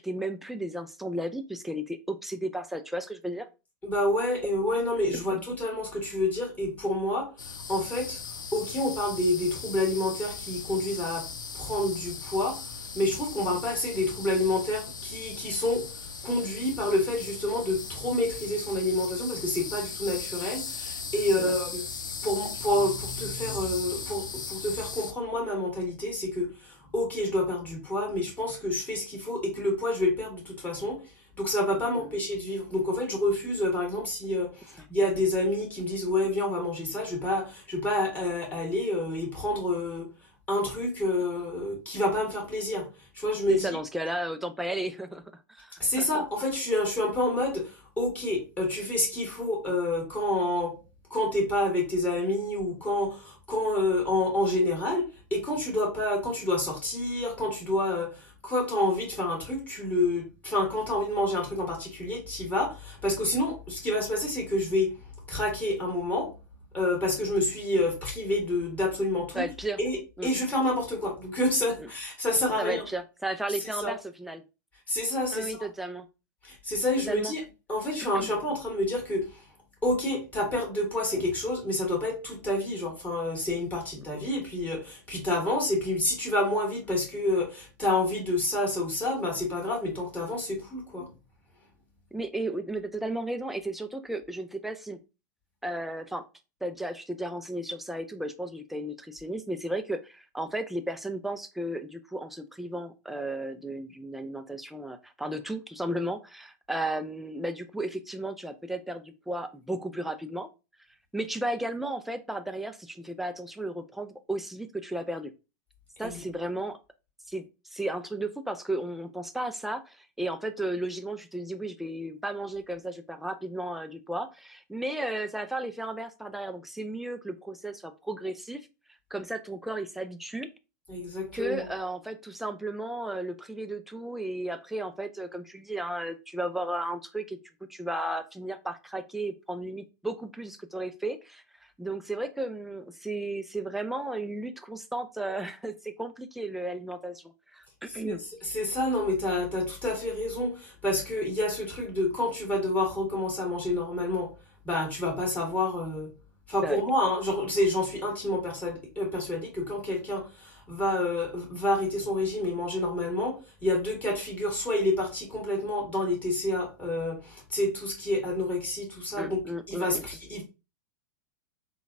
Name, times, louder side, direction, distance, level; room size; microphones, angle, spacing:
voice 1, 0.0-3.5 5.3-5.4 21.4-21.5 32.0-32.1 43.5-46.1 69.3-69.8 70.2-70.3 71.8-71.9 72.6-74.4 75.3-76.1 77.1-77.3 78.1-78.4 83.5-83.6 92.1-95.0 95.6-96.2 96.6-110.5 111.1-115.3 116.0-116.8 117.3-117.4 117.7-128.6 129.1-130.5 131.3-137.4 137.7-148.2 156.6-156.8 169.2-170.1, right 1 dB, ahead, 0.3 m, -34 dB
voice 2, 3.8-8.2 8.5-11.3 11.5-12.6 12.9-15.9 16.2-21.8 22.2-31.0 31.4-40.1 40.5-42.9 43.1-43.7 45.8-50.8 51.1-64.9 65.3-66.3 66.7-69.4 69.8-72.8 73.8-74.0 74.9-75.7 76.4-77.4 77.7-79.4 79.8-91.1 116.0-116.2 130.9-131.7 148.0-148.2 148.4-154.3 154.6-156.1 156.5-169.4 169.7-170.4, left 1 dB, 15° left, 1.6 m, -28 dB
sound 1, 7.4-25.1, left 5 dB, 85° left, 0.4 m, -38 dB
3.8 x 2.2 x 2.4 m
hypercardioid pair, 100°, 10 cm